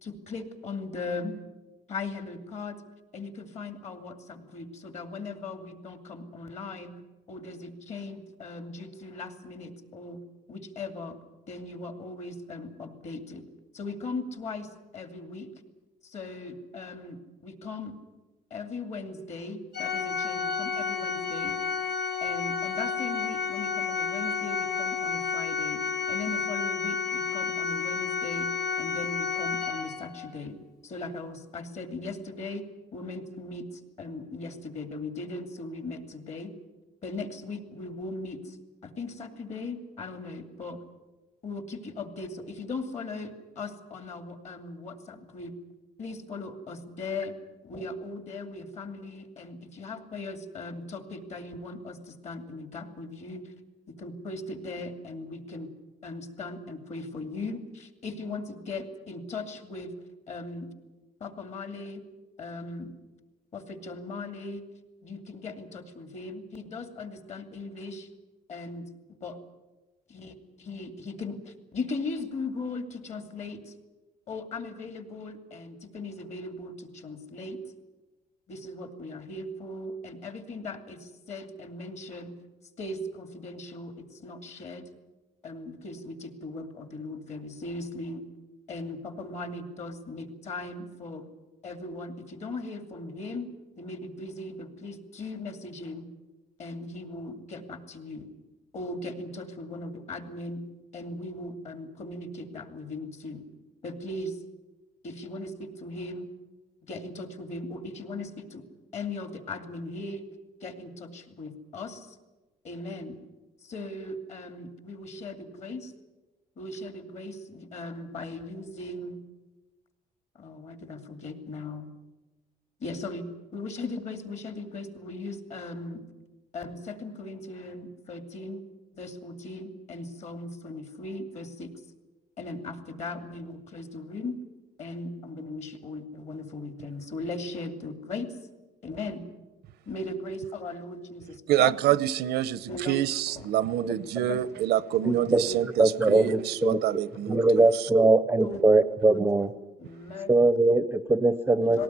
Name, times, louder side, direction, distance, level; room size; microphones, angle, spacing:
voice 1, 0.0-1.4 1.9-2.8 3.1-6.9 7.3-10.2 10.5-11.2 11.5-13.4 13.7-15.5 16.0-17.9 18.5-21.6 22.2-28.5 28.8-30.6 30.8-36.5 37.0-38.6 38.8-40.8 41.4-45.5 46.0-47.4 47.6-53.4 53.9-55.7 56.0-59.9 60.3-60.7 61.2-62.0 62.4-63.0 63.5-64.7 65.0-68.1 68.5-69.4 70.1-73.7 74.3-77.6 78.5-82.3 82.8-84.9 85.4-88.2 88.7-91.2 91.6-96.1 96.6-98.3 98.7-100.6 100.9-103.5 103.8-104.4 105.0-106.3 106.9-108.7 108.9-110.2 110.6-112.2 112.6-113.2 113.6-115.9 116.6-119.2 120.4-121.9 122.8-123.3 123.5-126.0 126.5-128.6 128.9-131.7 132.4-134.4 134.8-138.3 138.8-139.2 139.9-141.7 142.7-143.0 143.4-143.5 143.8-143.9 144.3-144.5 145.0-145.6 146.1-146.3 147.3-147.5 148.4-148.7 149.1-149.5 149.8-150.3 151.6-151.8, left 3 dB, 45° left, 2.7 m, -38 dB
Organ, 19.7-30.3, left 5 dB, 75° left, 4.0 m, -31 dB
voice 2, 141.5-147.9, right 13 dB, 90° right, 0.8 m, -27 dB
voice 3, 145.1-145.4 145.8-146.8 147.3-149.5 150.3-151.8, right 2 dB, 15° right, 0.6 m, -21 dB
19.5 x 18.0 x 9.6 m
cardioid pair, 155°, 16 cm